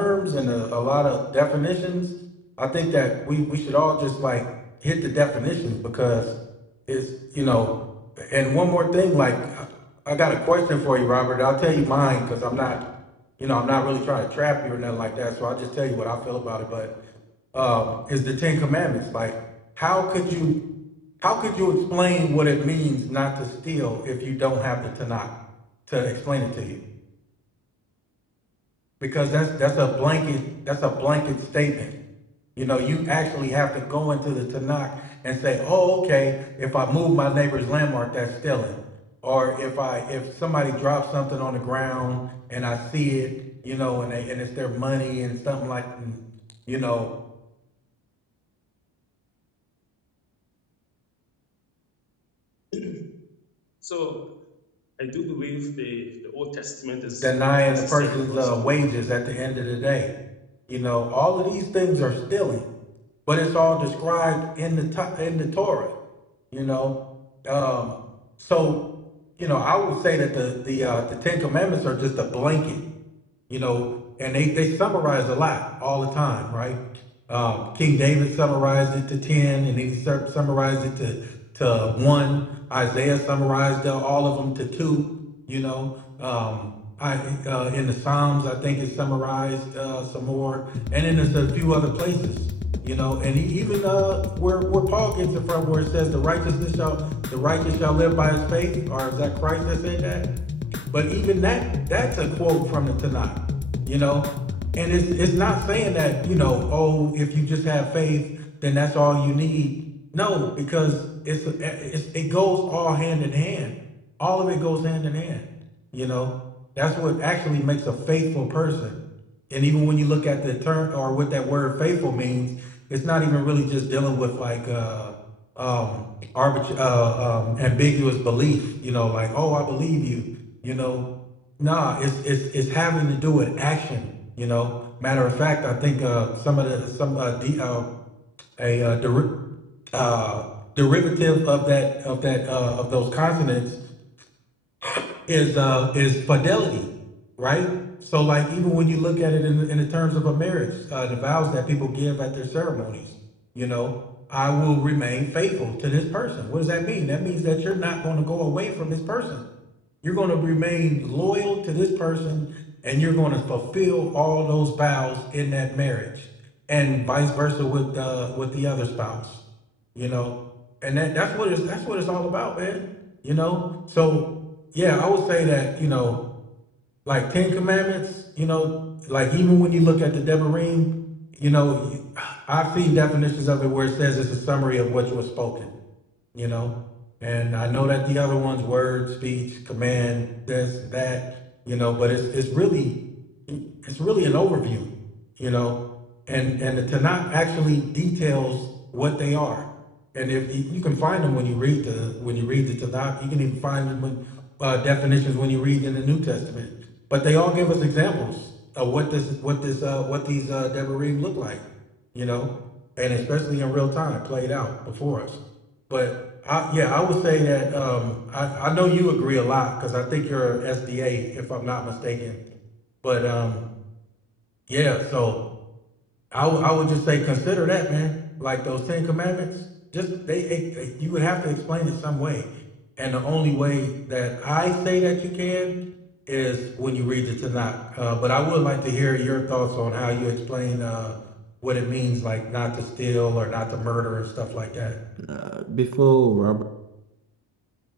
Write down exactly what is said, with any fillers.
terms and a, a lot of definitions, I think that we, we should all just like hit the definitions, because it's, you know, and one more thing, like I got a question for you, Robert. I'll tell you mine, because I'm not, you know, I'm not really trying to trap you or nothing like that. So I'll just tell you what I feel about it. But um, is the Ten Commandments, like, how could you, how could you explain what it means not to steal if you don't have the Tanakh to explain it to you? Because that's that's a blanket that's a blanket statement. You know, you actually have to go into the Tanakh and say, oh, okay, if I move my neighbor's landmark, that's stealing. Or if I if somebody drops something on the ground and I see it, you know, and they, and it's their money and something like, you know. So I do believe the, the Old Testament is denying the person's uh, wages at the end of the day. You know, all of these things are stealing, but it's all described in the in the Torah. You know, um, so you know, I would say that the the uh, the Ten Commandments are just a blanket. You know, and they they summarize a lot all the time, right? Um, King David summarized it to ten, and he summarized it to to one. Isaiah summarized all of them to two. You know, um, I uh, in the Psalms, I think it's summarized uh, some more, and then there's a few other places. You know, and even uh, where where Paul gets it from, where it says the righteousness shall the righteous shall live by his faith, or is that Christ that said that? But even that that's a quote from the Tanakh. You know, and it's it's not saying that, you know, oh, if you just have faith, then that's all you need. No, because it's, it's it goes all hand in hand. All of it goes hand in hand. You know, that's what actually makes a faithful person. And even when you look at the term or what that word faithful means, it's not even really just dealing with like uh, um, arbit- uh, um, ambiguous belief. You know, like, oh, I believe you. You know, nah, it's it's it's having to do with action. You know, matter of fact, I think uh, some of the some uh, de- uh, a uh, der- uh, derivative of that of that uh, of those consonants is uh, is fidelity, right? So, like, even when you look at it in, in the terms of a marriage, uh, the vows that people give at their ceremonies, you know, I will remain faithful to this person. What does that mean? That means that you're not going to go away from this person. You're going to remain loyal to this person, and you're going to fulfill all those vows in that marriage, and vice versa with uh, with the other spouse, you know. And that, that's what it's that's what it's all about, man. You know. So yeah, I would say that, you know, like Ten Commandments, you know, like even when you look at the Devarim, you know, I've seen definitions of it where it says it's a summary of what was spoken, you know. And I know that the other ones, word, speech, command, this, that, you know, but it's it's really it's really an overview, you know. And and the Tanakh actually details what they are. And if you, you can find them when you read the when you read the Tanakh, you can even find them when uh, definitions when you read in the New Testament. But they all give us examples of what this, what this, uh, what these uh, Devarim look like, you know, and especially in real time, played out before us. But I, yeah, I would say that um, I, I know you agree a lot because I think you're S D A, if I'm not mistaken. But um, yeah, so I, w- I would just say consider that, man. Like those Ten Commandments, just they, they you would have to explain it some way, and the only way that I say that you can is when you read the Tanakh. Uh, but I would like to hear your thoughts on how you explain uh, what it means, like not to steal or not to murder and stuff like that. Uh, before Robert,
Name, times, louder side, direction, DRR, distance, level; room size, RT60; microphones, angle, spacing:
voice 1, 0.0-2.1 2.6-4.4 4.8-6.3 6.9-7.7 8.2-9.7 10.1-12.8 13.4-16.9 17.5-19.3 19.8-20.5 21.2-25.3 25.9-26.8 29.1-30.4 30.7-31.9 32.6-38.8 39.2-42.2 42.5-43.3 43.6-46.2 46.7-47.1 57.2-60.1 60.7-62.6 63.3-65.9 66.5-66.9 67.4-67.9 68.4-68.8 69.4-72.8 73.5-73.9 74.2-76.8 77.3-82.4 82.7-85.1 85.5-85.9 86.2-86.7 87.0-92.5 92.8-100.2 100.9-101.6 101.9-103.3 103.9-104.2 104.8-109.7 110.1-113.7 114.2-115.4 115.9-116.3 116.8-118.9 119.5-125.1 125.6-126.0 126.3-130.3 130.6-131.0 131.6-134.1 134.4-134.7 135.0-137.8 138.6-139.3 139.9-140.4 140.8-143.8 144.8-145.0 145.3-146.9 147.4-147.7 148.0-153.1 153.5-153.9 154.3-159.4 160.0-166.3 166.7-169.4 169.9-170.3 170.8-172.9 173.2-173.6 173.9-174.2 174.7-176.2 177.1-178.7 179.0-180.9 181.4-185.7 186.3-186.7 187.2-191.2 191.7-192.9 193.5-194.9 195.4-195.7 196.3-198.7 198.9-199.6 200.1-206.7 207.1-208.5 208.7-211.6 212.1-212.5 213.0-215.4 215.9-216.1 216.4-222.4 223.0-223.6 224.7-225.4 226.3-228.1 228.4-229.6 229.9-232.6 233.0-235.8 236.3-241.2 241.6-245.0, left 1 dB, 5° left, 3 dB, 6.4 m, -23 dB
voice 2, 53.8-54.2 55.0-57.3 57.7-58.7, left 5 dB, 55° left, 7 dB, 5.2 m, -31 dB
sound 1, 90.7-106.8, left 5 dB, 25° left, 1.7 m, -28 dB
voice 3, 245.2-246.6, right 6 dB, 35° right, 11 dB, 1.6 m, -20 dB
25.5 x 21.0 x 7.2 m, 0.91 s
cardioid pair, 125°, 48 cm